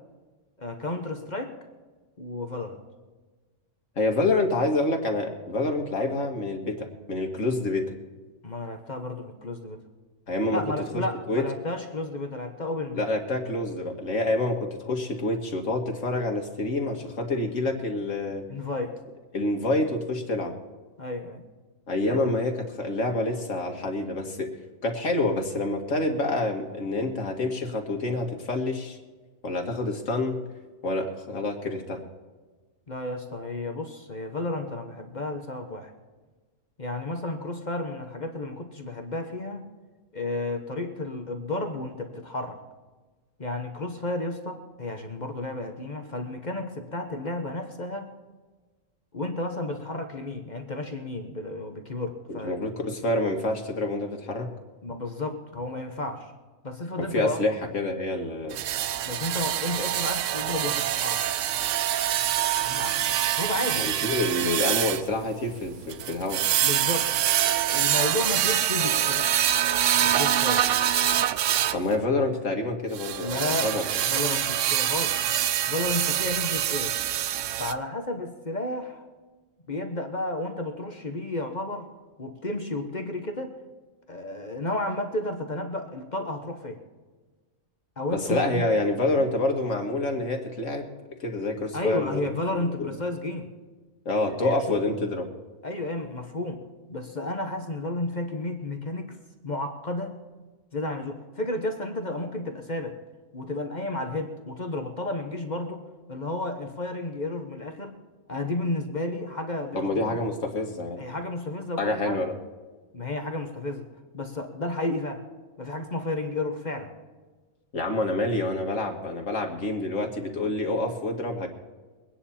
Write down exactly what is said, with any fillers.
كاونتر سترايك وفالورانت. هي فالورنت عايز اقول لك انا فالورنت لعبها من البيتا، من الكلوزد بيتا. ما انا لعبتها برضو بالكلوزد بيتا. ايام ما لا ما كنت لعب... تخش لا ما تويتش. لعبتهاش كلوزد بيتا، لعبتها اوبن لا بيتا. لعبتها كلوزد بقى، اللي هي ايام ما كنت تخش تويتش وتقعد تتفرج على ستريم عشان خاطر يجي لك انفايت. الانفايت وتخش تلعب. ايوه ايوه. ايام ما هي كانت خ- اللعبه لسه على الحديده، بس كانت حلوه. بس لما ابتدت بقى ان انت هتمشي خطوتين هتتفلش ولا هتاخد ستان، ولا خلاص كرهتها. لا يا اسطى، هي بص، هي فالورانت انا بحبها لسبب واحد. يعني مثلا كروس فاير من الحاجات اللي ما كنتش بحبها فيها آه، طريقة ال- الضرب وانت بتتحرك. يعني كروس فاير يا اسطى، هي عشان برضه لعبة قديمة، فالميكانيكس بتاعت اللعبة نفسها وانت مثلا بتتحرك لمين، يعني انت ماشي يمين ب- بالكيبورد ف المفروض كروس فاير ما ينفعش تضرب وانت بتتحرك. ما بالظبط هو ما ينفعش. بس افرض كان انت في وقفت، اسلحه كده هي اللي بس انت انت اصلا عارف تضرب وانت بتتحرك، هو عادي. هيطير الامو والسلاح هيطير في, في, في الهواء. بالظبط. الموضوع ما فيهوش فيزيكس في كروس فاير. طب ما هي فالورانت تقريبا كده برضه لا، يعتبر. فالورانت مش كده خالص. فالورانت فيها نسبة ايه، فعلى حسب السلاح بيبدأ بقى وانت بترش بيه يعتبر، وبتمشي وبتجري كده آه، نوعا ما بتقدر تتنبأ الطلقة هتروح فين، او انت بس لا هي ممكن. يعني فالورانت برضه معموله ان هي تتلعب كده زي كروس فاير ايوه، هي بالظبط في فالورانت ال... بريسايز جيم. اه هي تقف شوف، وبعدين تضرب. ايوه ايوه مفهوم، بس انا حاسس ان فالورانت فيها كميه ميكانيكس معقده زياده عن اللزوم. فكره يا اسطى ان انت تبقى ممكن تبقى ثابت وتبقى مقيم على الهيد وتضرب الطلقه من الجيش برضو، اللي هو الفايرنج ايرور من الاخر. انا دي بالنسبه لي حاجه طب ما دي حاجه بتخضني. مستفزه هي يعني. حاجه مستفزه حاجه وكل حلوه حاجه. لا. ما هي حاجه مستفزه، بس ده الحقيقي فعلا. ما في حاجه اسمها فايرنج ايرور فعلا. يا عم انا مالي وانا بلعب، انا بلعب جيم دلوقتي بتقول لي اقف واضرب هج...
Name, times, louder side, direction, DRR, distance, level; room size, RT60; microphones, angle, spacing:
voice 1, 0.6-1.5 2.2-2.8 8.4-9.8 10.5-13.1 18.5-18.9 21.0-21.4 22.1-22.2 32.9-35.9 36.8-39.6 40.1-42.6 43.4-48.1 49.1-52.6 54.8-56.3 56.6-57.4 59.0-61.2 62.6-63.9 66.6-67.1 67.7-69.3 70.0-70.7 73.2-73.7 74.0-75.2 75.7-76.9 77.6-79.1 79.7-81.9 82.2-83.5 84.1-86.8 88.0-88.7 91.7-93.5 94.2-94.8 95.6-96.6 96.9-99.1 99.4-100.1 100.7-103.0 103.3-105.8 106.1-107.9 108.3-110.2 111.0-112.2 112.9-113.9 114.1-115.2 115.6-116.9, left 2 dB, 35° left, 5 dB, 1.3 m, -32 dB
voice 2, 4.0-7.9 10.3-10.6 10.9-11.4 12.9-18.4 19.3-20.5 21.9-24.5 24.8-29.0 29.4-30.4 30.8-32.0 52.3-54.5 57.0-58.6 63.8-66.4 71.7-73.8 88.1-90.9 91.2-92.4 92.8-92.9 94.1-95.3 109.7-111.0 111.8-112.4 117.7-121.5, left 2 dB, 80° left, 2 dB, 2.2 m, -27 dB
sound 1, 58.5-71.8 72.9-77.7, right 11 dB, 75° right, 0.9 m, -25 dB
23.0 x 9.9 x 4.3 m, 1.3 s
omnidirectional pair, 1.3 m